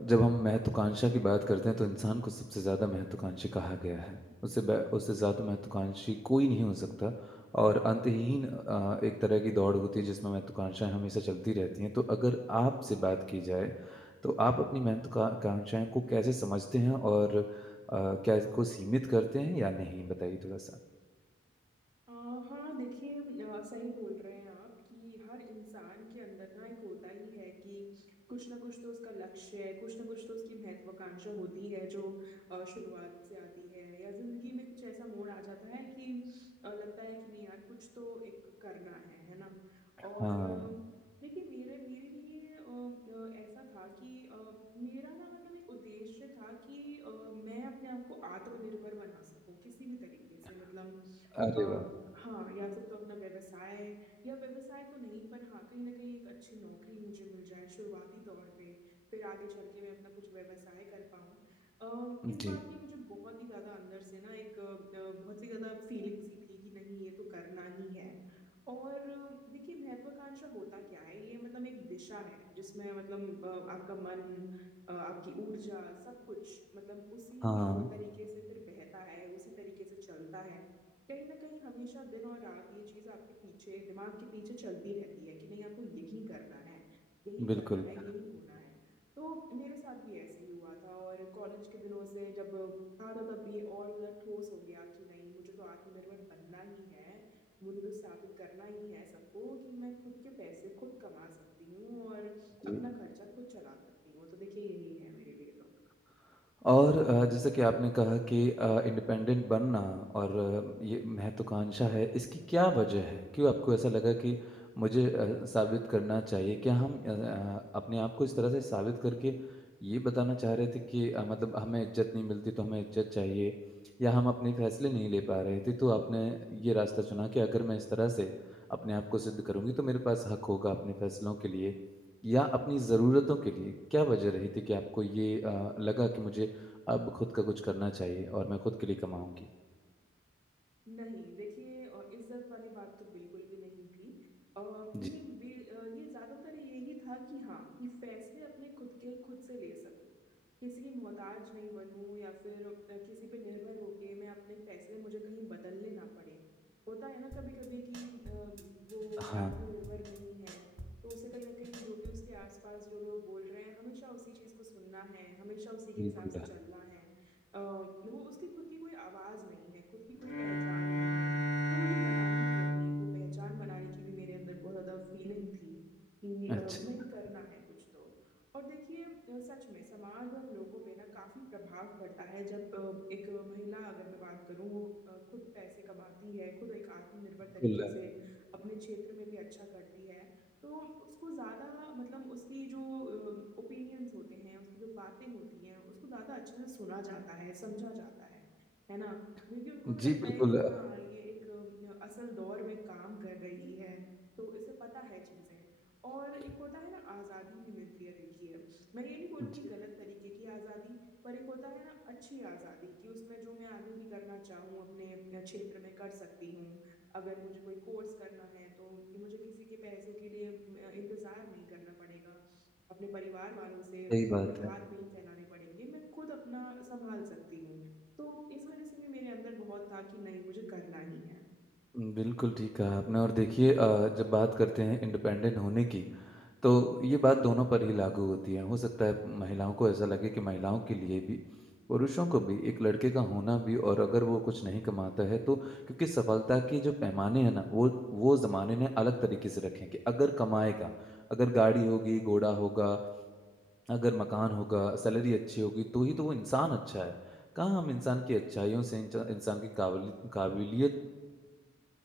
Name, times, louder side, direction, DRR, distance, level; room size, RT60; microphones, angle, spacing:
voice 1, 0.0-20.7 40.2-40.6 51.3-51.8 62.2-62.6 77.4-77.9 87.4-87.8 102.6-102.8 106.6-117.6 117.9-119.3 119.8-123.5 124.0-128.3 128.7-131.7 132.2-139.3 144.9-145.1 159.2-159.5 166.0-166.1 176.5-176.8 187.6-187.9 199.9-200.7 224.1-224.5 231.9-241.4 241.9-253.0 253.9-260.9, equal, ahead, 3 dB, 0.3 m, -31 dB
voice 2, 22.1-38.3 38.6-40.8 41.2-51.3 51.6-51.9 52.1-58.8 59.1-80.6 81.1-86.8 87.2-88.7 89.2-97.2 97.6-99.1 99.3-100.1 100.4-103.8 104.0-105.5 140.9-144.1 144.5-150.1 150.6-156.4 156.9-160.7 161.0-175.8 176.2-177.6 177.9-178.1 178.5-190.3 190.6-198.4 198.9-199.2 199.5-204.0 204.4-205.7 206.0-211.0 211.2-222.6 223.0-227.8 228.2-231.5, equal, 20° right, -1 dB, 1.3 m, -47 dB
sound 1, 157.3-157.7 157.9-158.6 158.9-160.2 160.5-162.4, right 1 dB, 85° right, 1.3 m, -48 dB
Bowed string instrument, 170.2-174.6, equal, 75° left, 2.6 m, -34 dB
11.5 x 4.2 x 6.8 m, 1.5 s
head